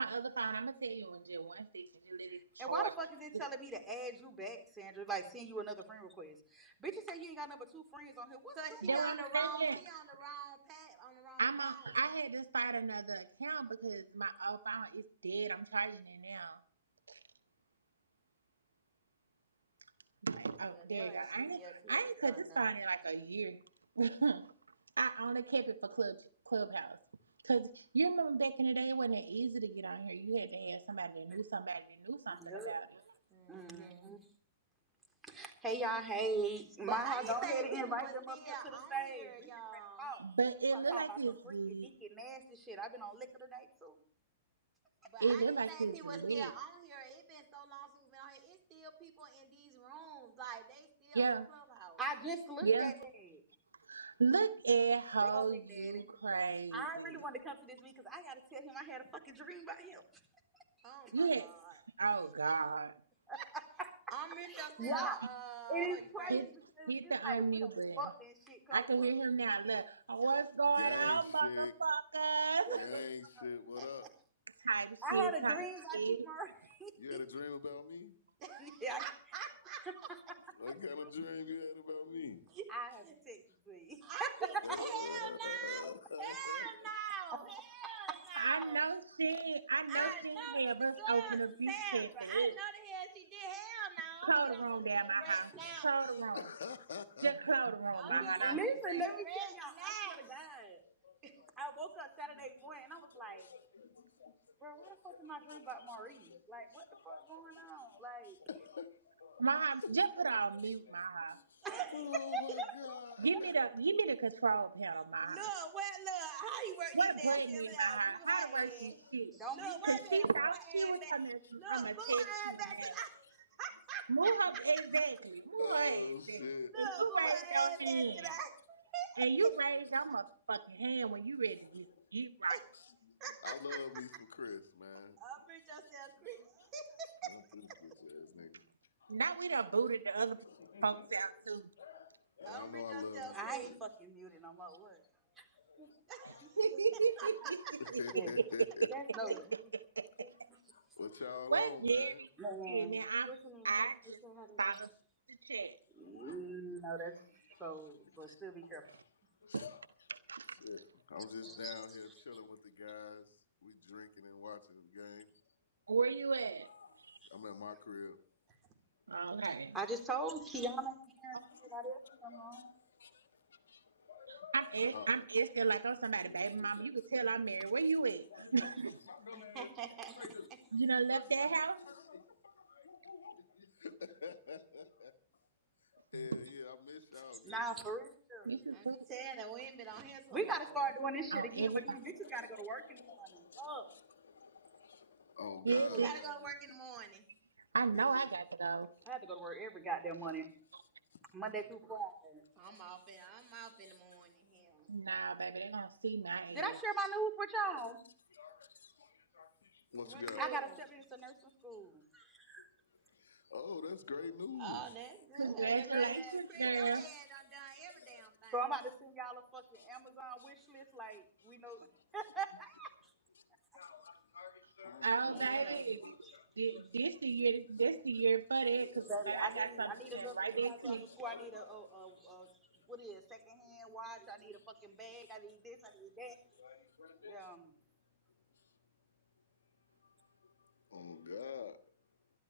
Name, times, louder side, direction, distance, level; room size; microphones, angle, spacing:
voice 1, 0.0-2.9 8.8-9.8 11.4-16.6 17.1-17.2 20.2-23.6 24.0-24.5 25.0-27.0 27.4-32.4 32.6-32.9 40.2-41.9 45.2-46.5 51.1-51.5 52.6-52.9 53.9-57.2 61.1-61.5 62.0-62.9 66.3-66.5 66.9-68.0 68.7-73.0 74.6-75.6 75.9-76.2 88.3-92.5 94.2-95.5 95.8-96.4 97.2-98.6 98.9-99.0 109.4-111.4 113.2-115.4 116.9-119.3 119.8-122.2 122.8-122.9 124.1-126.4 126.8-128.3 129.2-132.6 139.1-140.4 140.8-141.6 146.6-147.6 147.9-148.0 150.0-150.3 151.5-152.3 152.7-153.3 153.6-154.2 154.6-154.9 155.3-155.7 159.5-159.6 160.3-160.6 165.9-166.7 167.1-167.2 169.1-169.8 174.3-178.9 180.7-181.8 186.1-186.3 188.5-189.0 191.3-191.8 195.6-196.1 197.7-198.9 204.9-206.8 215.4-217.1 225.0-226.1 226.6-231.1, right 5 dB, 85° right, 0.7 m, -34 dB
voice 2, 2.3-9.2 32.3-32.8 33.5-34.2 35.2-40.2 40.7-44.0 52.0-53.4 55.2-56.1 56.7-60.0 60.8-60.9 63.3-64.1 64.4-65.2 65.7-67.7 68.0-69.1 72.7-73.0 73.4-73.5 74.6-77.2 78.6-79.0 79.8-79.9 82.7-84.8 87.8-88.5 98.1-99.3 99.6-100.8 101.6-103.5 104.6-108.4 111.6-112.7 119.3-119.7 143.3-145.0 145.4-145.5 145.8-145.9 146.7-146.8 148.1-148.3 148.9-149.5 150.2-150.6 152.4-152.9 153.3-153.9 154.2-154.8 156.0-157.1 157.6-158.9 161.4-161.7 167.2-167.3 169.4-172.7 187.4-188.5 190.3-193.9 199.1-200.5 201.3-202.4 206.5-208.0 210.4-212.7 216.8-216.9 218.5-221.8 222.1-222.9 226.2-226.3 229.1-232.5 232.9-236.4 237.2-237.7, right 3 dB, 10° right, 3.7 m, -42 dB
voice 3, 8.5-11.9 20.7-22.6 33.3-34.1 36.8-40.1 40.8-41.0 45.0-52.0 60.8-61.8 63.4-63.5 64.1-66.5 73.7-73.9 78.4-80.1 82.6-82.7 83.0-83.1 84.0-85.9 86.2-88.8 89.9-90.6 91.0-91.4 91.7-94.6 94.9-95.9 97.9-100.3 101.2-101.3 111.6-112.0 115.2-119.0 119.5-121.1 121.6-124.6 126.7-129.3 132.5-132.6 133.2-133.8 135.2-137.3 142.4-143.7 146.1-146.6 147.2-147.9 179.3-180.3 188.7-190.6 195.9-197.2 202.6-204.9 210.0-210.8 214.6-218.6 225.2-225.8, right 8 dB, 35° right, 3.9 m, -45 dB
voice 4, 70.7-71.7 72.7-74.1 77.0-78.2 80.6-82.4 84.6-86.9 89.3-89.4 89.9-90.1 90.9-91.4 94.7-97.3 100.8-101.5 102.3-102.5 103.1-106.4 106.7-109.5 109.8-111.6 111.9-113.5 116.7-116.8 117.1-117.3 118.6-119.2 121.0-121.5 125.6-126.7 127.7-127.8 129.8-129.9 131.4-132.2 132.7-135.2 136.2-136.5 137.2-138.6 139.0-139.2 139.5-139.6 140.4-141.3 141.8-143.4 143.6-143.8 144.7-144.8 145.5-146.5 147.8-148.9 149.2-149.4 150.7-152.2 156.0-156.4 157.5-157.6 158.2-159.1 159.4-160.1 160.5-165.3 166.6-167.0 167.3-168.2 169.1-169.4 171.4-175.2 176.2-177.3 178.3-179.7 180.2-180.7 181.1-185.1 185.9-187.6 191.6-196.5 197.9-198.2 201.1-201.2 202.6-204.9 207.7-207.8 208.3-210.4 213.1-214.8 215.9-216.4 216.6-218.5 219.7-219.9 220.4-222.0 223.3-223.4 223.7-227.5 228.7-229.3 229.8-232.6 233.8-233.9 234.5-234.7 235.0-235.4 236.6-237.5 238.5-238.7 240.0-241.8, left 5 dB, 75° left, 1.3 m, -47 dB
24.0 x 12.5 x 3.3 m
hypercardioid pair, 110°, 0 cm